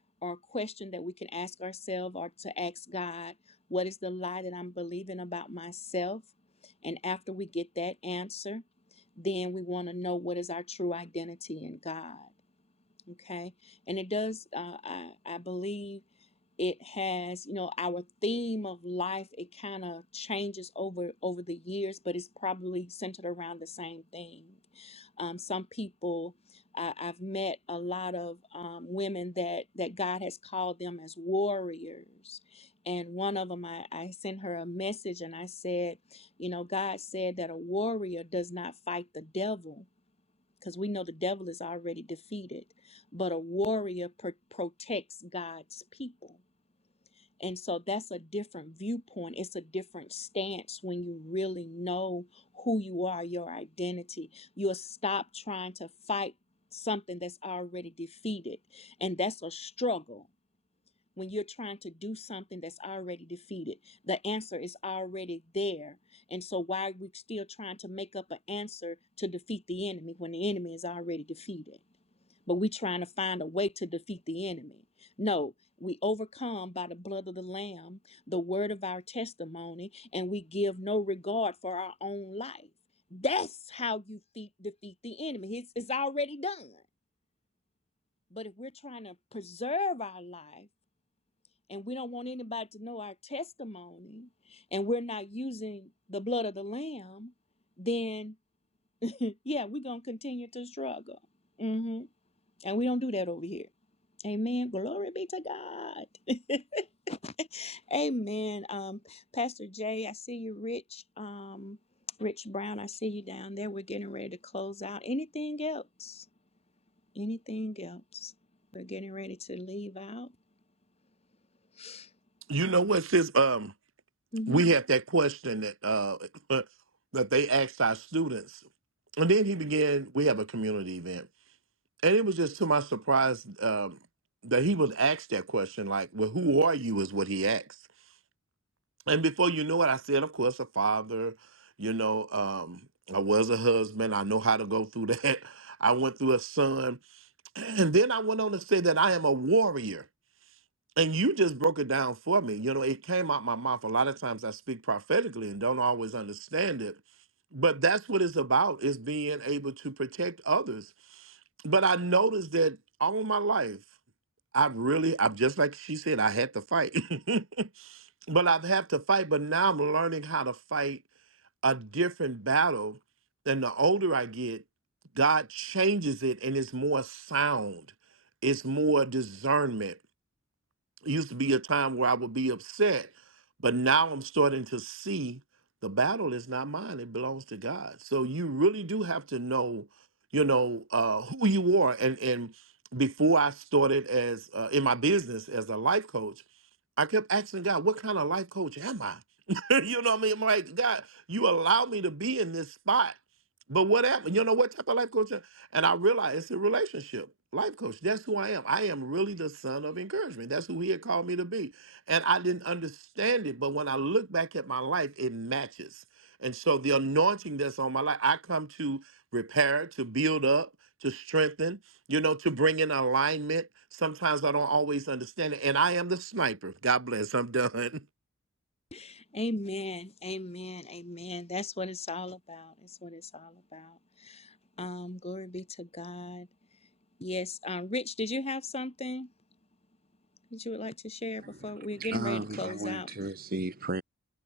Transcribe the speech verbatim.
or question that we can ask ourselves or to ask God, what is the lie that I'm believing about myself? And after we get that answer, then we want to know what is our true identity in God. Okay. And it does, uh, I, I believe it has, you know, our theme of life, it kind of changes over, over the years, but it's probably centered around the same thing. Um, some people, uh, I've met a lot of um, women that, that God has called them as warriors. And one of them, I, I sent her a message and I said, you know, God said that a warrior does not fight the devil, because we know the devil is already defeated, but a warrior pr- protects God's people. And so that's a different viewpoint. It's a different stance when you really know who you are, your identity. You'll stop trying to fight something that's already defeated. And that's a struggle. When you're trying to do something that's already defeated, the answer is already there. And so why are we still trying to make up an answer to defeat the enemy when the enemy is already defeated? But we're trying to find a way to defeat the enemy. No, we overcome by the blood of the Lamb, the word of our testimony, and we give no regard for our own life. That's how you fe- defeat the enemy. It's, it's already done. But if we're trying to preserve our life, and we don't want anybody to know our testimony, and we're not using the blood of the Lamb, then, yeah, we're going to continue to struggle. Mm-hmm. And we don't do that over here. Amen. Glory be to God. Amen. Um, Pastor Jay, I see you, Rich. Um, Rich Brown, I see you down there. We're getting ready to close out. Anything else? Anything else? We're getting ready to leave out. You know what, sis? Um, Mm-hmm. we had that question that uh that they asked our students, and then he began. We have a community event, and it was just to my surprise um, that he was asked that question, like, "Well, who are you?" is what he asked, and before you know it, I said, "Of course, a father. You know, um, I was a husband. I know how to go through that. I went through a son, and then I went on to say that I am a warrior." And you just broke it down for me. You know, it came out my mouth. A lot of times I speak prophetically and don't always understand it. But that's what it's about, is being able to protect others. But I noticed that all my life, I've really, I've just like she said, I had to fight. But I've had to fight. But now I'm learning how to fight a different battle. And the older I get, God changes it and it's more sound. It's more discernment. It used to be a time where I would be upset, but now I'm starting to see the battle is not mine, it belongs to God. So you really do have to know, you know, uh, who you are. And and before I started as uh, in my business as a life coach, I kept asking God, what kind of life coach am I? You know what I mean? I'm like, God, you allow me to be in this spot, but what happened? You know what type of life coach? I- And I realized it's a relationship life coach. That's who I am. I am really the son of encouragement. That's who he had called me to be. And I didn't understand it, but when I look back at my life, it matches. And so the anointing that's on my life, I come to repair, to build up, to strengthen, you know, to bring in alignment. Sometimes I don't always understand it. And I am the sniper. God bless. I'm done. Amen. Amen. Amen. That's what it's all about. That's what it's all about. Um, glory be to God. Yes. Um, Rich, did you have something that you would like to share before we're getting ready to close out?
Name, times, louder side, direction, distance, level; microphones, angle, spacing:
voice 1, 0.2-3.3 3.7-6.2 6.6-8.6 9.2-12.3 13.1-16.0 16.6-39.8 40.6-46.4 47.4-56.3 56.7-60.2 61.2-71.8 72.5-75.5 75.8-82.7 83.1-86.8 88.3-90.7 91.7-97.3 97.8-98.4 99.0-101.2 101.6-102.1 102.6-103.7 104.2-111.8 112.2-116.3 117.2-118.3 118.7-120.3 121.8-122.1 124.3-124.6 228.9-236.5 237.2-239.3 240.5-243.1, left 2 dB, 30° left, 5.4 m, -35 dB
voice 2, 122.5-123.7 124.5-126.6 127.1-128.6 129.2-131.3 132.0-134.0 134.4-137.6 139.1-141.3 141.8-142.8 143.1-147.0 147.5-150.0 151.0-156.9 157.5-160.9 161.2-161.3 161.6-163.8 164.5-168.0 168.3-171.0 171.6-173.0 173.4-174.6 175.2-177.8 178.4-180.0 181.0-183.1 183.6-185.4 185.8-189.9 190.3-192.5 192.9-196.3 197.0-199.2 199.5-203.1 203.7-207.3 207.5-215.9 216.4-219.0 219.3-220.7 221.0-221.8 222.1-228.0, right 3 dB, 75° right, 1.7 m, -27 dB
voice 3, 241.4-244.0, right 2 dB, 50° right, 2.4 m, -35 dB
head